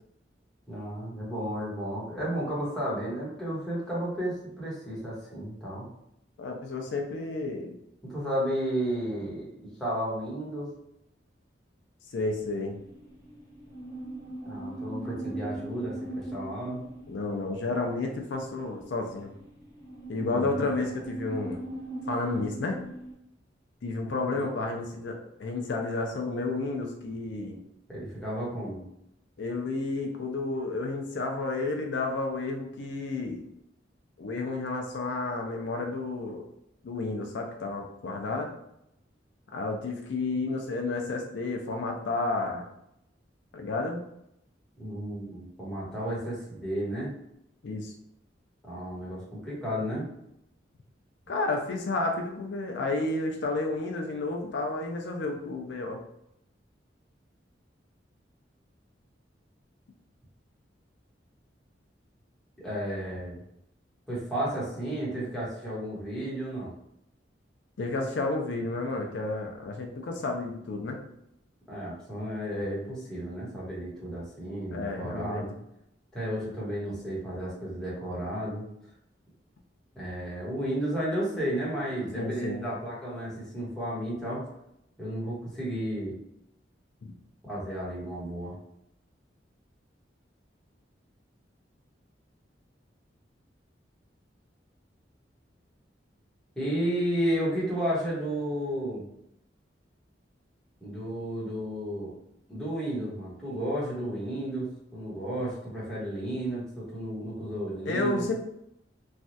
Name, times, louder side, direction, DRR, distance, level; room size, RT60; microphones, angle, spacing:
voice 1, 0.7-5.9 8.0-10.7 14.4-16.8 20.2-20.7 24.3-24.4 27.9-28.8 44.8-47.1 48.6-50.1 62.6-63.4 64.1-66.7 71.7-75.5 76.1-78.6 79.9-84.4 85.0-86.1 87.4-88.5 96.6-99.0 100.8-102.1 102.5-108.2, right 1 dB, 5° left, -8 dB, 1.1 m, -33 dB
voice 2, 6.4-7.8 12.1-12.8 17.1-19.3 20.1-21.6 22.1-22.8 23.8-27.6 29.4-33.5 34.2-36.4 36.8-38.5 39.5-42.6 43.5-44.0 47.6-47.9 51.3-56.0 67.8-71.0 74.7-75.5 82.1-82.6 87.0-87.1 107.9-108.4, left 3 dB, 70° left, 2 dB, 0.4 m, -31 dB
sound 1, 12.4-23.1, right 1 dB, 25° left, 0.7 m, -40 dB
3.1 x 2.3 x 2.7 m, 0.79 s
head